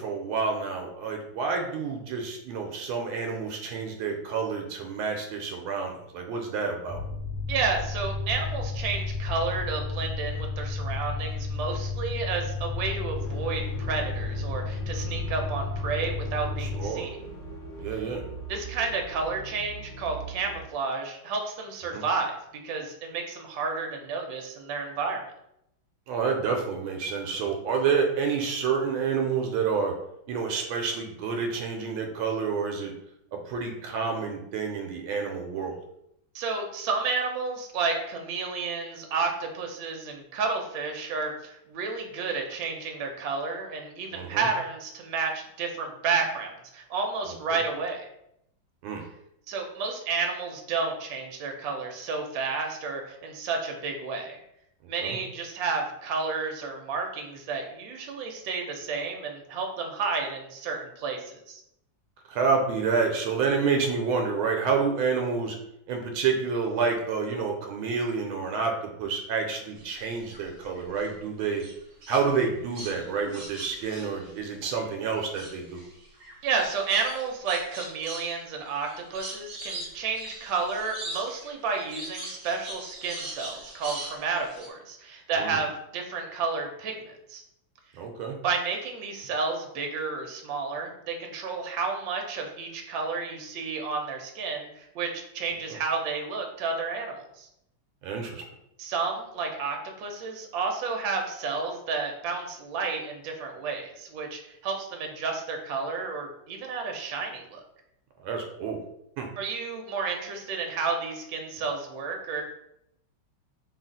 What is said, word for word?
for a while now. Like, why do just, you know, some animals change their color to match their surroundings? Like, what's that about? Yeah, so animals change color to blend in with their surroundings mostly as a way to avoid predators or to sneak up on prey without being Sure. seen. Yeah, yeah. This kind of color change, called camouflage, helps them Mhm. survive because it makes them harder to notice in their environment. Oh, that definitely makes sense. So, are there any certain animals that are, you know, especially good at changing their color, or is it a pretty common thing in the animal world? So, some animals, like chameleons, octopuses, and cuttlefish, are really good at changing their color and even Mm-hmm. patterns to match different backgrounds almost right Okay. away. Mm. So, most animals don't change their color so fast or in such a big way. Okay. Many just have colors or markings that usually stay the same and help them hide in certain places. Copy that. So then it makes me wonder, right? How do animals, in particular, like uh, you know, a chameleon or an octopus, actually change their color, right? Do they? How do they do that, right, with their skin, or is it something else that they do? Yeah, so animals like chameleons and octopuses can change color mostly by using special skin cells called chromatophores that have Mm. different colored pigments. Okay. By making these cells bigger or smaller, they control how much of each color you see on their skin, which changes Okay. how they look to other animals. Interesting. Some, like octopuses, also have cells that bounce light in different ways, which helps them adjust their color or even add a shiny look. That's cool. Hmm. Are you more interested in how these skin cells work, or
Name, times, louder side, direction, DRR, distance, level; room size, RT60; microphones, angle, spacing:
voice 1, 0.0-7.0 16.7-17.1 17.8-18.2 21.9-22.0 26.1-29.9 30.3-32.9 33.3-35.8 44.1-44.5 48.8-49.0 55.0-55.2 62.3-65.6 65.9-71.6 72.1-75.8 85.4-85.6 88.0-88.4 98.0-98.4 108.2-108.8 109.2-109.3, right 5 dB, 90° right, 2 dB, 1.4 m, -28 dB
sound 1, 6.9-16.9, left 4 dB, 85° left, 1.8 m, -32 dB
voice 2, 7.5-17.2 18.5-22.4 22.6-25.2 36.3-48.1 49.5-54.4 54.9-61.6 76.4-87.4 88.4-97.5 98.8-107.6 109.4-112.4, right 4 dB, 70° right, 2 dB, 1.4 m, -31 dB
sound 2, 13.2-20.7, right 3 dB, 70° left, 1.3 m, -41 dB
sound 3, 69.8-71.1 71.6-74.9 75.2-84.7, right 2 dB, 45° right, 1.2 m, -41 dB
3.8 x 2.4 x 4.0 m, 0.78 s
omnidirectional pair, 2.2 m